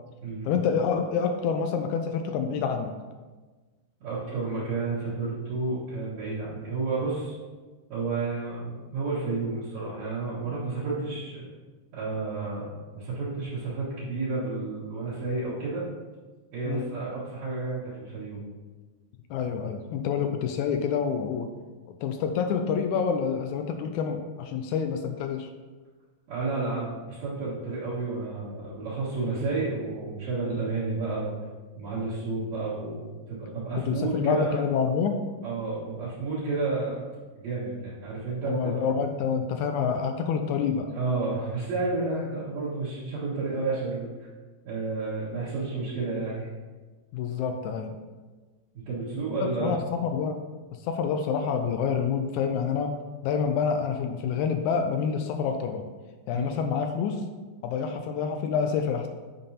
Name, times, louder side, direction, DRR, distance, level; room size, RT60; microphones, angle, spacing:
voice 1, 0.5-2.9 16.6-16.9 19.3-21.5 22.0-25.5 33.7-35.2 38.5-40.9 47.1-48.0 49.4-50.4 50.7-52.9 53.2-55.8 56.3-57.2 57.6-59.1, left 6 dB, 80° left, 5 dB, 1.9 m, -27 dB
voice 2, 4.0-7.3 7.9-11.4 11.9-15.8 16.5-18.4 26.3-31.4 31.8-34.6 35.4-37.1 37.3-38.9 40.9-44.1 44.7-46.5 48.7-49.8 56.3-56.5, right 3 dB, 65° right, -12 dB, 2.8 m, -31 dB
8.9 x 5.3 x 2.8 m, 1.3 s
omnidirectional pair, 3.5 m